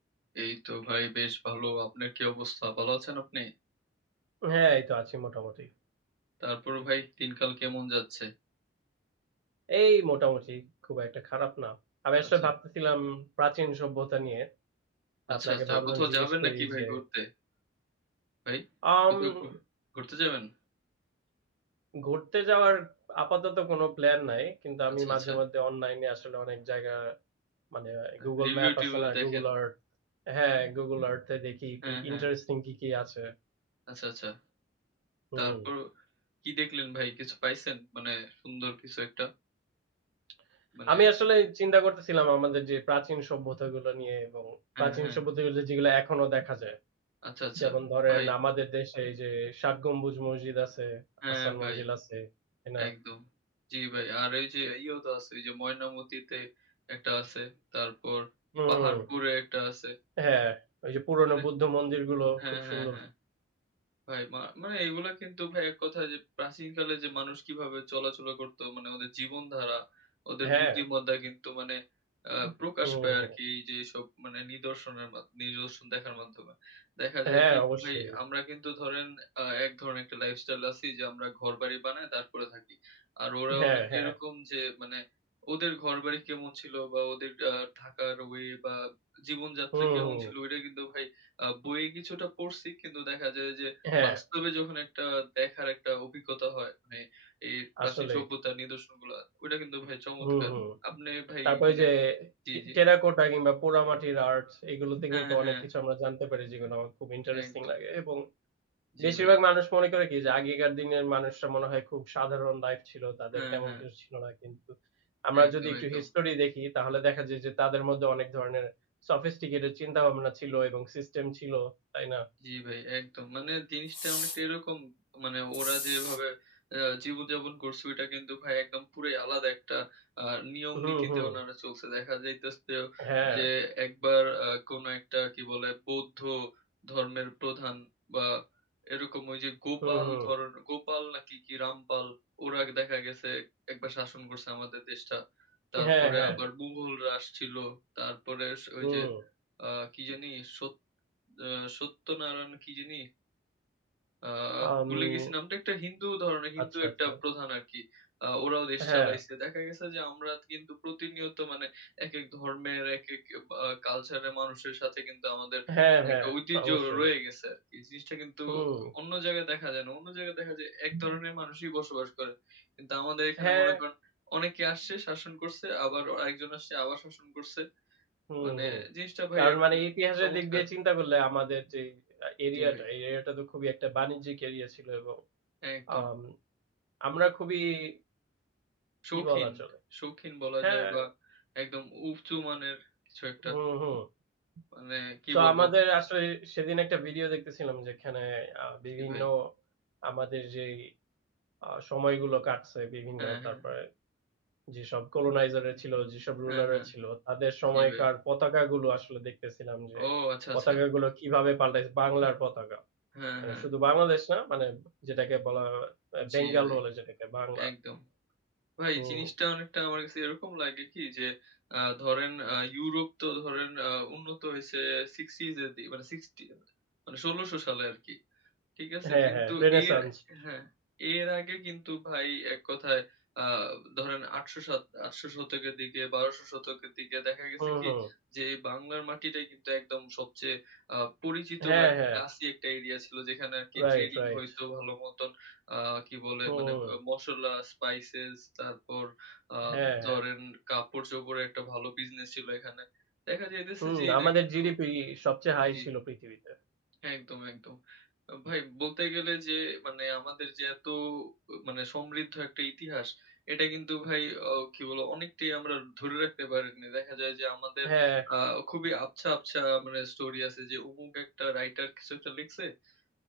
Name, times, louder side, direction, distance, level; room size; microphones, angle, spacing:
voice 1, 0.3-3.5 6.4-8.3 15.3-17.3 18.5-18.6 19.2-19.3 19.9-20.5 25.1-25.4 28.4-29.5 31.8-32.3 33.9-34.4 35.4-35.9 36.4-39.3 40.7-41.0 44.7-45.2 47.2-47.7 48.1-48.3 51.2-51.8 52.8-53.2 53.7-56.5 56.9-58.3 58.7-59.9 61.3-61.4 62.4-63.1 64.1-69.8 70.3-71.8 72.2-76.3 76.6-85.0 85.5-88.9 89.2-93.7 94.0-100.5 100.8-101.9 102.5-102.8 105.1-105.6 107.3-107.7 108.9-109.3 113.3-113.8 115.3-116.0 122.4-136.5 136.8-138.4 138.9-142.1 142.4-145.2 145.7-149.1 149.6-150.7 151.4-153.1 154.2-168.6 168.9-173.9 174.3-177.7 178.4-179.5 180.2-180.6 182.5-182.8 185.6-186.1 189.0-189.6 189.9-191.1 191.5-192.8 193.1-193.6 194.7-195.7 199.0-199.2 203.2-203.6 206.5-206.8 207.7-208.0 209.9-210.8 213.1-213.7 216.2-216.7 217.5-218.0 218.8-226.5 227.1-228.2 228.8-230.1 230.4-230.7 231.0-233.0 233.4-237.9 238.3-241.9 242.1-243.6 243.9-244.1 244.3-249.8 250.0-252.8 253.3-254.3 254.5-254.7 255.7-255.8 257.0-267.9 268.3-272.7, right 3 dB, 65° right, 1.3 m, -35 dB
voice 2, 4.4-5.7 9.7-10.6 10.9-11.8 12.0-14.5 15.3-17.0 18.8-19.5 21.9-27.1 27.7-29.7 30.3-33.3 35.3-35.6 40.9-46.8 47.6-51.0 51.3-52.3 52.7-52.9 58.6-59.0 60.2-63.0 70.4-70.8 72.8-73.3 77.3-78.2 83.5-84.1 89.7-90.3 93.8-94.2 97.8-98.2 100.2-100.7 101.4-108.3 109.0-114.6 115.2-118.7 119.0-122.3 130.7-131.4 133.0-133.5 139.8-140.3 145.8-146.4 148.8-149.2 154.6-155.3 156.6-156.9 158.8-159.2 165.7-167.0 168.5-168.9 170.9-171.0 173.4-173.8 178.3-178.9 179.4-181.9 182.2-185.2 185.9-186.3 187.0-187.9 189.1-189.7 190.6-191.1 193.4-194.1 195.3-199.5 200.0-200.9 201.6-203.9 204.7-210.1 210.5-212.8 213.4-217.7 219.0-219.3 229.0-230.1 237.6-238.1 241.6-242.2 243.8-244.4 246.5-247.0 249.7-250.2 253.8-256.5 267.8-268.2, right 7 dB, 85° right, 0.3 m, -29 dB
sound 1, 123.9-124.4 125.5-126.2, left 4 dB, 30° left, 1.1 m, -34 dB
3.0 x 2.6 x 3.1 m
head